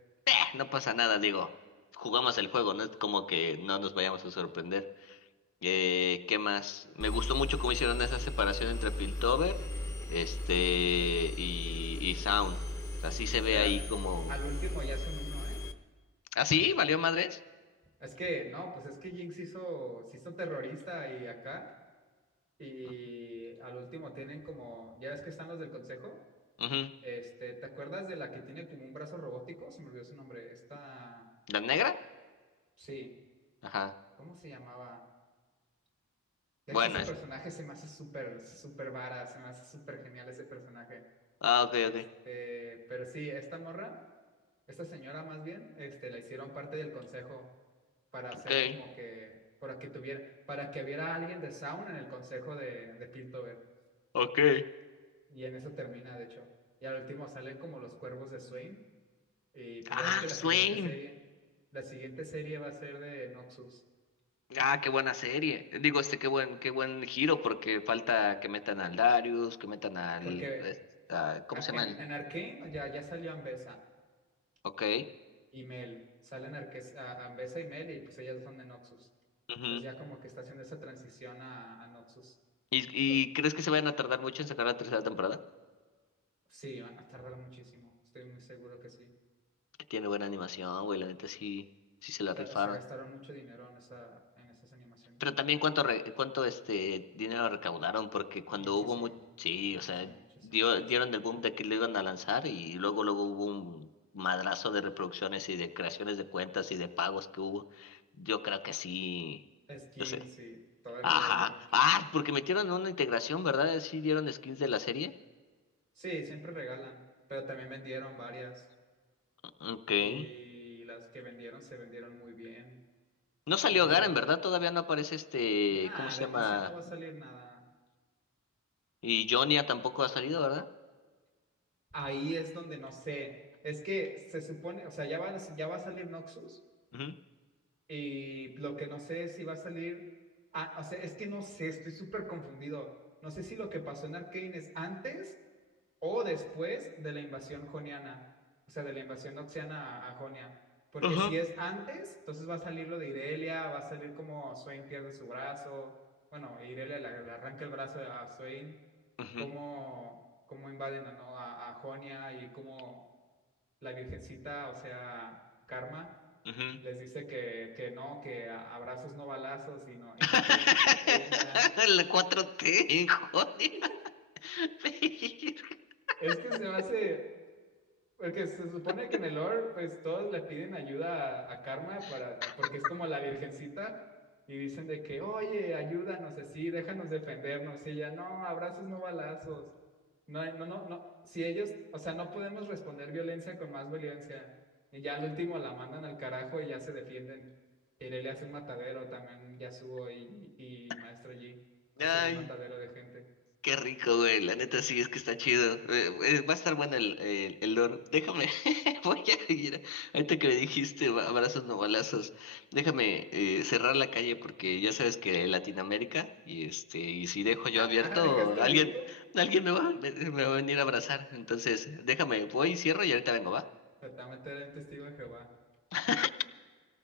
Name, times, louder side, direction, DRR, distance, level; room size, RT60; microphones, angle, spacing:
voice 1, 0.3-1.5 1.9-5.2 5.6-9.6 10.1-12.6 13.0-14.3 16.3-17.4 26.6-26.9 31.5-31.9 33.6-33.9 36.7-37.1 41.4-42.0 48.5-48.8 54.1-54.6 59.9-60.9 64.5-70.7 71.1-72.0 74.8-75.0 79.5-79.8 82.7-85.4 89.9-91.6 92.0-92.8 95.2-99.1 99.4-100.1 100.4-103.9 104.1-109.4 110.0-110.2 111.0-115.1 119.6-120.3 123.5-126.7 129.0-130.7 136.9-137.1 151.0-151.3 159.2-159.5 166.5-166.8 170.2-173.7 174.4-175.7 182.4-182.5 201.0-201.1 202.0-202.5 203.6-218.9 219.3-223.6 225.9-226.3, left 7 dB, 75° left, 10 dB, 0.5 m, -30 dB
Engine, 7.0-15.7, left 1 dB, 15° left, 0.6 m, -36 dB
voice 2, 14.3-15.6 18.0-21.6 22.6-26.2 27.0-31.3 32.8-33.1 34.2-35.0 36.7-39.6 39.9-41.0 41.8-41.9 42.3-43.9 44.8-47.4 48.1-50.2 50.5-53.6 55.3-56.5 56.8-58.8 59.5-61.1 61.7-63.7 70.2-70.7 71.5-73.8 75.5-76.0 76.3-78.8 79.7-82.3 86.5-87.9 88.1-89.1 92.4-95.2 98.6-99.2 100.0-100.2 100.5-100.6 109.7-110.6 110.8-111.5 116.0-117.0 117.3-118.6 120.0-122.8 123.7-124.2 125.6-127.6 131.9-133.3 133.6-136.6 137.9-140.0 140.5-142.9 143.2-145.3 146.0-148.2 148.7-150.5 150.9-155.9 156.3-158.7 159.4-160.2 160.5-163.0 163.8-165.4 165.7-166.1 166.8-170.4 171.1-171.6 176.2-177.2 178.2-183.9 184.5-189.6 190.3-191.0 191.3-194.5 194.9-197.4 198.0-201.6 202.1-203.2 217.7-219.0 224.0-225.5, right 1 dB, 35° right, 0 dB, 2.8 m, -41 dB
26.5 x 17.5 x 2.3 m, 1.4 s
head